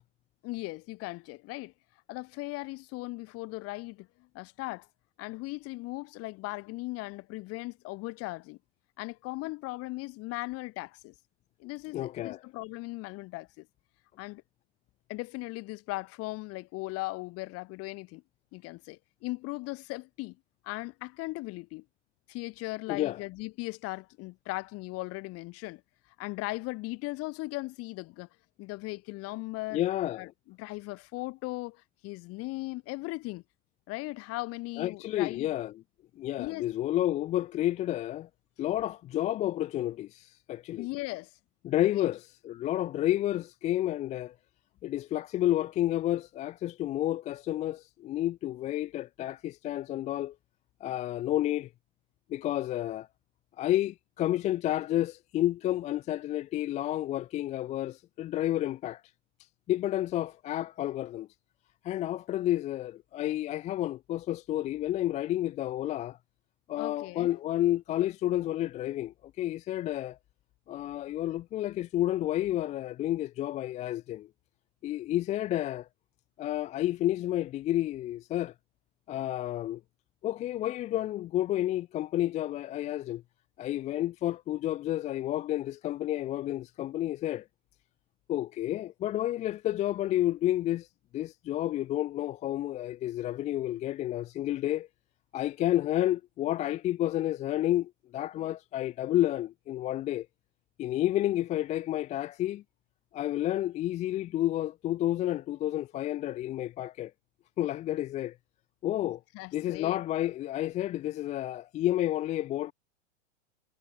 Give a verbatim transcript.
Yes, you can check, right? Uh, The fare is shown before the ride uh, starts, and which removes like bargaining and prevents overcharging. And a common problem is manual taxes. This is this Okay. is the problem in manual taxes, and definitely this platform like Ola, Uber, Rapido, anything you can say improve the safety and accountability. Feature like Yeah. a G P S tar- tracking you already mentioned, and driver details also you can see the g- the vehicle number, uh, Yeah. driver photo, his name, everything, right? How many Actually, ride? yeah. Yeah. Yes, This Ola Uber created a lot of job opportunities. Actually, yes, drivers, a lot of drivers came, and uh, it is flexible working hours, access to more customers, need to wait at taxi stands and all. Uh, no need, because uh, high commission charges, income uncertainty, long working hours, driver impact, dependence of app algorithms. And after this, uh, i i have one personal story. When I'm riding with the Ola, uh, one okay, one college student's only driving. Okay, he said, uh, uh, you are looking like a student, why you are uh, doing this job? I asked him. He, he said, uh, uh, I finished my degree, sir. um, okay, why you don't go to any company job? I, I asked him. I went for two jobs. I worked in this company, I worked in this company. He said, okay, but why you left the job and you doing this this job? You don't know how mu- uh, this revenue will get in a single day. I can earn what I T person is earning, that much. I double earn in one day. In evening, if I take my taxi, I will earn easily two two thousand and two thousand five hundred in my pocket. Like that, he said. Oh, that's this is great. not my. I said this is a E M I only about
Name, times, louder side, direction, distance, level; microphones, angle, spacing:
voice 1, 0.4-1.7 2.1-4.9 5.2-8.6 9.0-11.1 11.6-13.7 14.2-14.4 15.1-18.2 18.5-20.4 20.6-21.8 22.3-25.8 26.2-28.3 28.6-29.8 30.1-33.4 33.9-35.5 36.4-36.7 40.8-41.3 41.9-42.1 66.8-67.4 109.3-110.0, left 22 dB, 40° left, 1.6 m, -38 dB
voice 2, 11.9-12.4 22.9-23.2 29.7-30.3 34.8-35.7 36.2-38.3 38.6-40.9 41.6-44.3 44.8-50.4 50.8-51.7 52.3-53.1 53.6-59.0 59.7-61.3 61.8-66.2 66.7-70.2 70.7-74.3 74.8-75.9 76.4-78.5 79.1-79.8 80.2-83.2 83.6-87.5 88.3-90.9 91.1-94.9 95.3-100.3 100.8-102.6 103.1-107.1 107.6-108.4 108.8-109.2 109.5-112.7, left 13 dB, 20° left, 0.4 m, -30 dB
hypercardioid pair, 125°, 37 cm